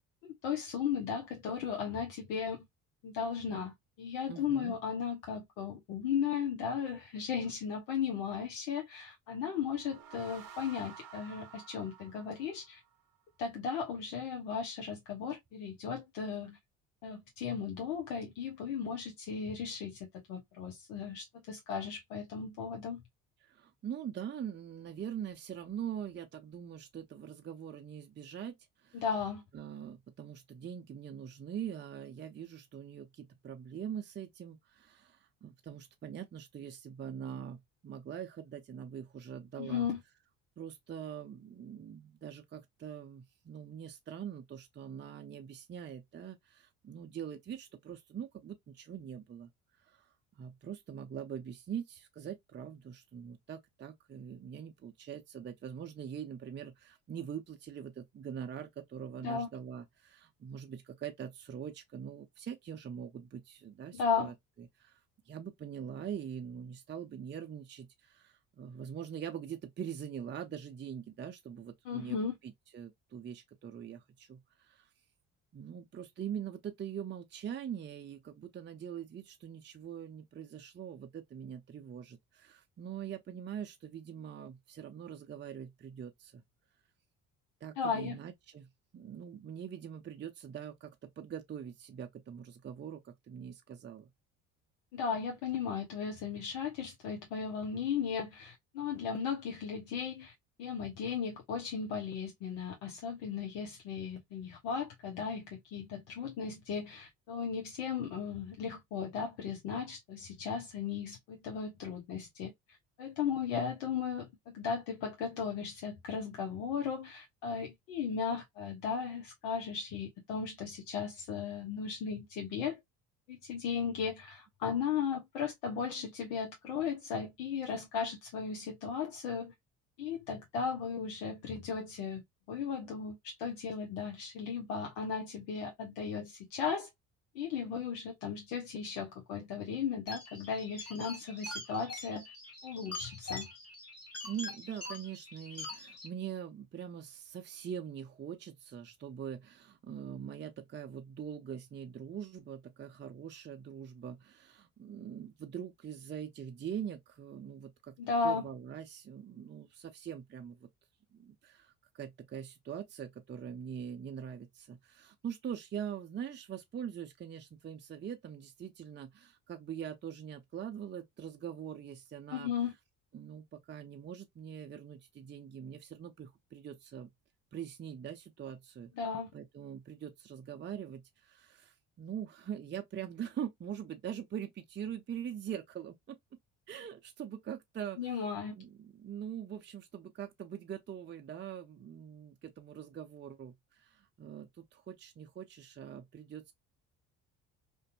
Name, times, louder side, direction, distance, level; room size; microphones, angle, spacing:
voice 1, 0.2-2.7 3.0-12.8 13.4-16.6 17.0-23.0 28.9-29.4 39.6-40.0 59.2-59.5 63.9-64.3 71.9-72.3 87.8-88.2 94.9-100.3 100.6-122.8 123.3-129.5 130.0-132.2 132.5-136.9 137.3-142.3 142.6-143.5 158.0-158.5 172.3-172.7 179.0-179.3 188.0-188.5, left 6 dB, 75° left, 0.7 m, -36 dB
voice 2, 4.3-4.8 23.4-28.5 28.8-29.0 29.5-39.9 40.6-49.5 49.9-50.1 50.4-64.3 64.8-65.0 65.3-72.2 72.4-74.9 75.5-86.4 87.6-94.1 144.2-157.9 158.2-160.7 161.1-172.5 173.1-177.1 177.5-178.9 179.3-186.2 186.7-188.2 188.6-196.5, right 9 dB, 30° right, 0.5 m, -43 dB
sound 1, 9.6-13.1, right 8 dB, 70° right, 0.8 m, -52 dB
sound 2, 140.1-146.1, left 2 dB, 35° left, 1.3 m, -44 dB
2.6 x 2.2 x 2.6 m
hypercardioid pair, 60°, 39 cm